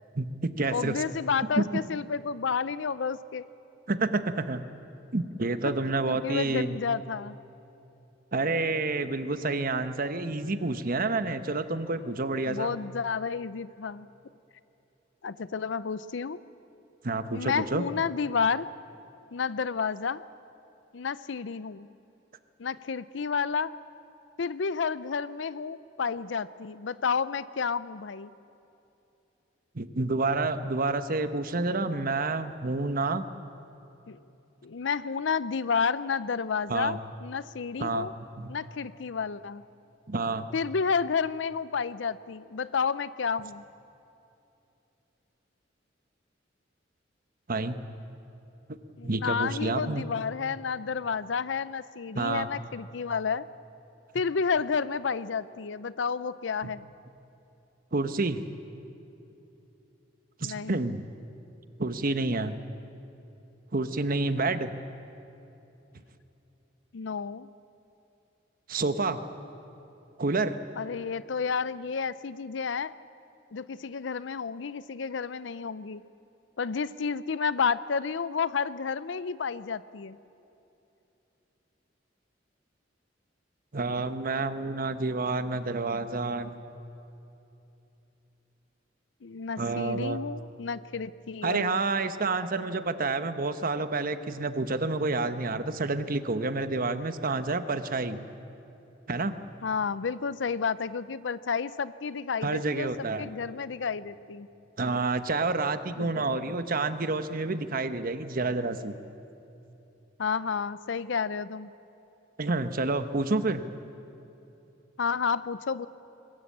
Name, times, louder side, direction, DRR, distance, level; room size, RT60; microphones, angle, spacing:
voice 1, 0.2-1.0 1.6-1.7 3.9-4.6 5.1-6.8 8.3-12.8 17.0-17.8 29.7-33.3 36.7-37.0 37.8-38.1 38.4-38.6 40.1-40.5 47.5-47.8 49.0-50.0 52.1-52.5 57.9-58.5 60.4-61.0 61.8-62.6 63.7-64.7 68.7-69.2 70.2-70.6 83.7-86.5 89.6-90.2 91.4-98.2 99.1-99.3 102.4-103.3 104.8-108.9 112.4-113.6, right 3 dB, 50° right, 11 dB, 1.1 m, -29 dB
voice 2, 0.7-3.4 5.6-5.7 6.1-7.4 12.4-14.1 15.2-16.4 17.3-18.7 19.3-20.2 20.9-21.9 22.6-23.7 24.4-28.3 34.1-34.2 34.6-38.1 38.5-39.6 40.5-43.6 49.0-53.5 54.1-56.8 60.4-60.8 66.9-67.5 70.8-72.9 73.5-76.0 76.6-80.2 89.2-91.8 99.6-104.5 106.0-106.5 110.2-111.7 115.0-115.9, left 5 dB, 70° left, 17 dB, 0.5 m, -31 dB
21.5 x 20.5 x 8.5 m, 2.9 s
head